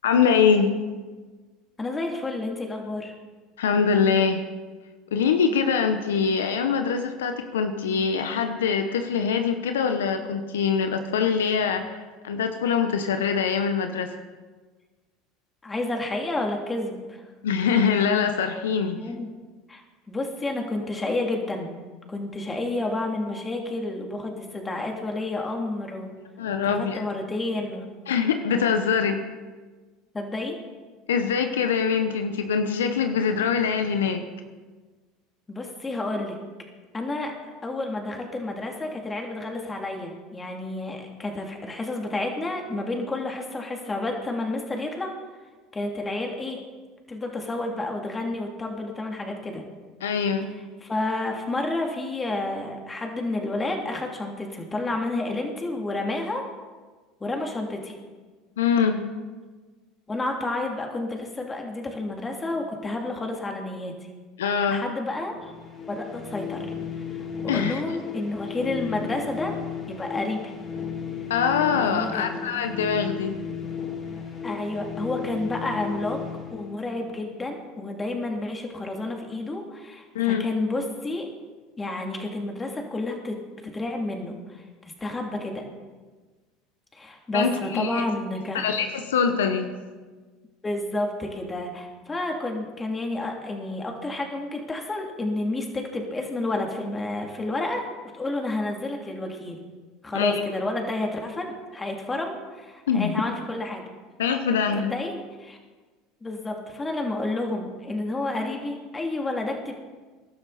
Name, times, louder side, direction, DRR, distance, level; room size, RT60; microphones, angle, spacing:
voice 1, 0.0-0.7 3.6-4.4 5.1-14.1 17.4-19.0 26.4-27.0 28.1-29.2 31.1-34.2 50.0-50.5 58.6-59.0 64.4-64.8 67.5-67.8 71.3-73.4 80.1-80.5 87.3-88.1 88.5-89.7 100.1-100.4 102.9-103.2 104.2-104.9, left 6 dB, 85° left, 7 dB, 1.0 m, -23 dB
voice 2, 1.8-3.1 15.6-17.2 18.9-19.3 19.7-19.8 20.1-21.7 22.1-26.1 26.7-27.8 30.1-30.6 35.5-36.4 36.9-45.1 45.7-46.6 47.1-49.6 50.8-56.4 57.2-57.9 60.1-63.9 64.7-65.5 65.9-66.7 67.0-69.6 69.9-70.5 71.7-72.6 74.4-76.2 76.5-81.3 81.8-83.4 83.6-84.6 85.0-85.6 86.9-88.6 90.6-99.6 100.0-103.8 104.8-105.6 106.2-109.7, left 2 dB, 20° left, 2 dB, 2.9 m, -30 dB
sound 1, 65.3-77.2, left 7 dB, 35° left, 5.1 m, -35 dB
22.5 x 12.0 x 4.2 m, 1.4 s
hypercardioid pair, 80°, 0 cm